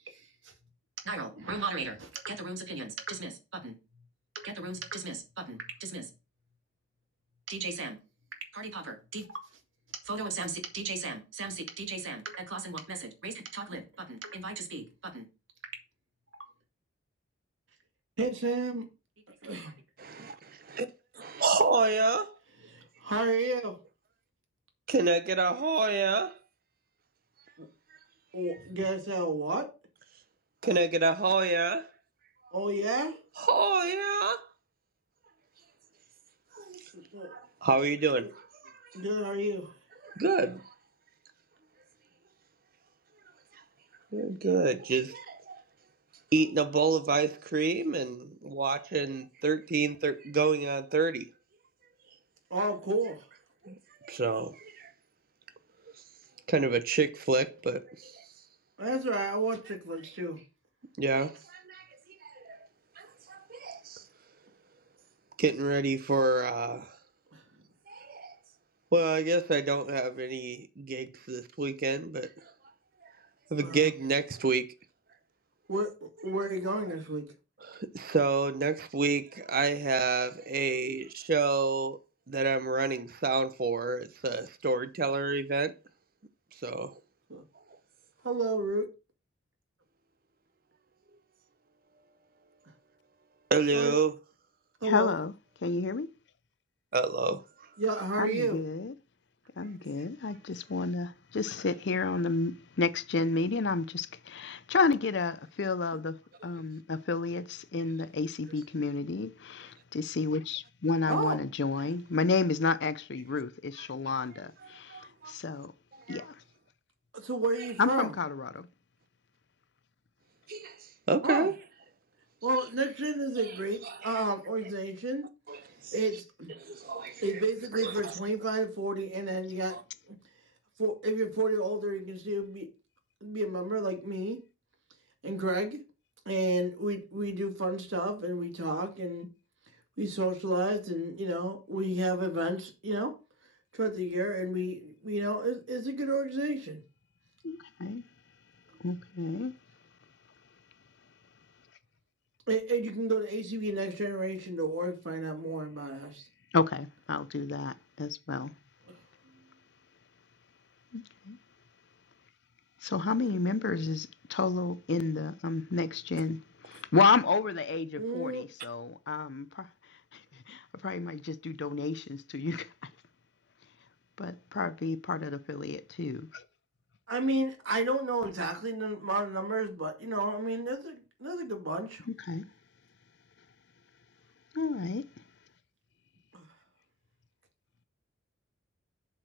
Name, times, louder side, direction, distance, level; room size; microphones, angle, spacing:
voice 1, 1.1-3.7 4.4-6.1 7.5-8.0 8.5-9.4 10.1-15.3 18.2-18.8 19.4-19.7 22.7-23.8 28.3-29.7 32.5-33.2 36.9-37.3 38.9-39.7 52.5-53.3 58.8-60.4 67.3-67.4 73.6-73.9 75.7-77.3 87.3-87.4 88.2-88.9 93.7-93.9 94.8-95.1 97.8-98.6 111.1-111.4 117.1-118.1 121.2-121.5 122.4-125.3 125.9-126.5 127.2-129.7 130.1-130.2 130.8-132.7 133.2-134.4 135.2-135.8 136.3-139.3 140.0-143.1 143.7-146.8 152.5-156.2 168.0-168.5 177.1-182.0 186.3-186.4, right 2 dB, 80° right, 2.1 m, -32 dB
voice 2, 20.0-20.9 21.2-22.3 24.9-26.4 30.6-31.9 33.4-34.5 36.5-36.8 37.3-38.7 40.0-40.6 44.1-45.6 46.3-51.3 53.6-53.7 54.0-54.9 56.5-58.2 61.0-61.8 62.2-62.6 63.0-64.0 65.4-67.0 67.9-68.3 68.9-72.3 73.5-74.7 77.6-82.0 82.3-85.7 86.6-86.9 93.5-94.1 96.9-97.4 114.1-114.2 114.9-115.3 115.9-116.2 120.5-120.8 121.1-121.5 125.5-125.6 125.8-126.0 126.6-127.4 127.8-128.1 129.7-129.8, right 3 dB, 45° right, 0.7 m, -28 dB
voice 3, 94.8-95.3 95.6-96.1 98.2-98.9 99.6-115.7 116.1-116.4 117.8-118.7 147.4-148.0 148.8-149.5 156.5-158.5 160.9-161.4 162.8-169.7 170.1-172.7 174.2-176.4 182.1-182.5 184.5-185.1, left 4 dB, 60° left, 0.5 m, -31 dB
7.6 x 4.7 x 6.2 m
head